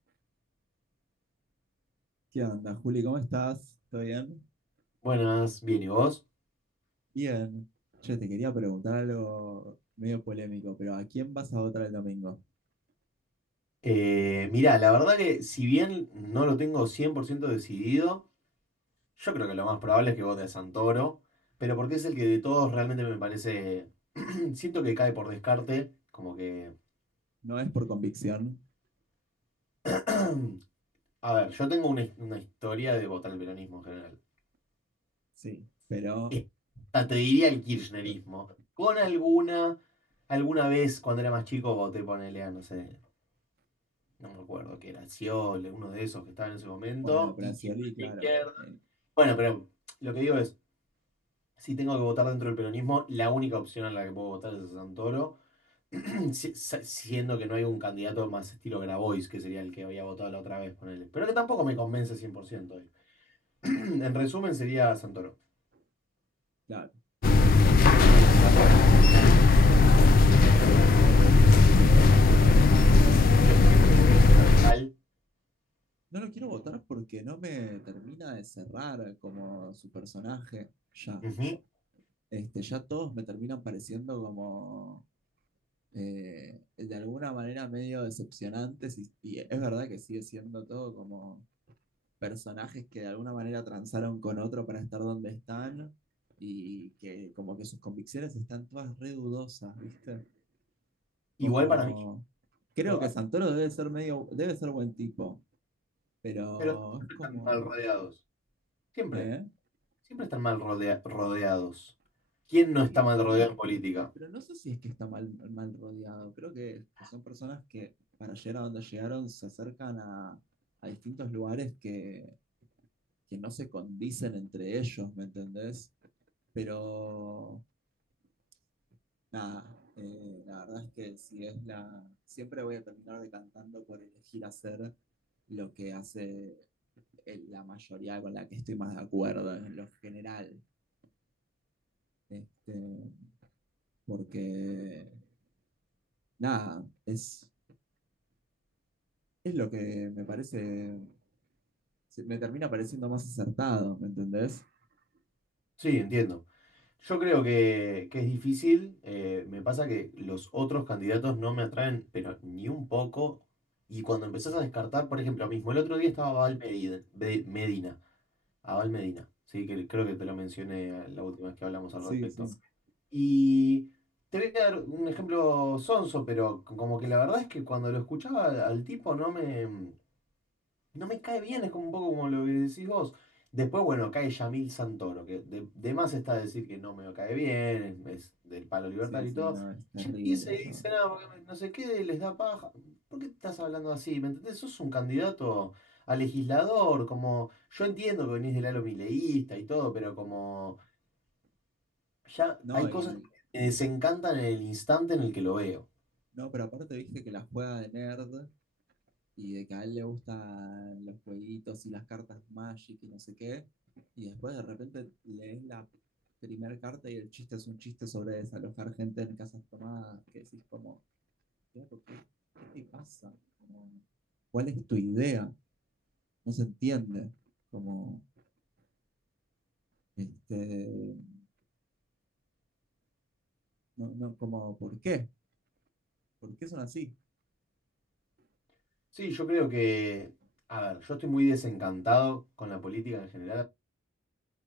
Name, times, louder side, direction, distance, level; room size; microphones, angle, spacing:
voice 1, 2.3-3.6 3.9-4.4 7.1-7.6 8.0-9.7 10.0-12.4 27.4-28.6 35.4-35.6 35.9-36.3 47.0-48.3 48.7-48.8 66.7-66.9 68.0-69.0 69.5-73.2 74.1-74.2 76.1-80.7 81.0-81.2 82.3-85.0 85.9-91.4 92.2-95.9 96.4-100.2 101.4-102.2 102.8-105.4 106.2-107.6 109.1-109.5 112.9-113.2 114.2-116.8 117.1-117.9 118.2-120.4 120.8-122.3 123.3-125.8 126.6-127.6 129.3-132.1 132.4-134.0 134.3-134.9 135.5-136.6 137.3-140.6 142.3-143.1 144.1-145.1 146.4-147.4 149.4-151.1 152.2-154.6 172.1-172.5 189.1-190.8 202.6-203.2 206.4-208.5 209.4-212.8 213.0-213.6 214.2-215.8 216.4-219.3 219.7-220.4 220.7-220.9 221.8-222.2 222.6-223.3 223.7-223.9 224.5-225.5 226.5-227.3 227.7-228.2 230.2-231.4 234.0-235.2 236.4-237.1, right 2 dB, 45° right, 0.7 m, -37 dB
voice 2, 5.0-6.2 13.8-18.2 19.2-21.1 21.6-23.8 24.2-25.9 26.2-26.7 29.8-30.6 31.2-34.1 36.3-36.4 36.9-38.4 38.8-39.7 40.3-42.9 44.2-47.7 48.0-48.6 49.2-49.6 50.0-50.5 51.6-55.3 55.9-62.8 63.6-65.3 68.1-68.5 73.4-74.9 81.2-81.5 101.4-101.9 102.9-103.1 106.6-106.7 107.1-108.1 109.0-109.3 110.1-111.9 112.5-114.1 155.8-156.4 157.0-163.3 163.9-167.9 168.7-169.2 169.5-172.1 173.1-173.8 174.3-179.9 180.9-183.1 183.5-188.2 188.5-189.5 190.0-192.6 193.1-195.7 196.1-197.4 197.7-200.7 202.3-203.1 203.5-205.8 239.1-240.3 240.7-243.6, left 1 dB, 25° left, 1.1 m, -29 dB
sound 1, 67.2-74.7, left 3 dB, 45° left, 0.3 m, -18 dB
5.0 x 2.3 x 3.0 m
head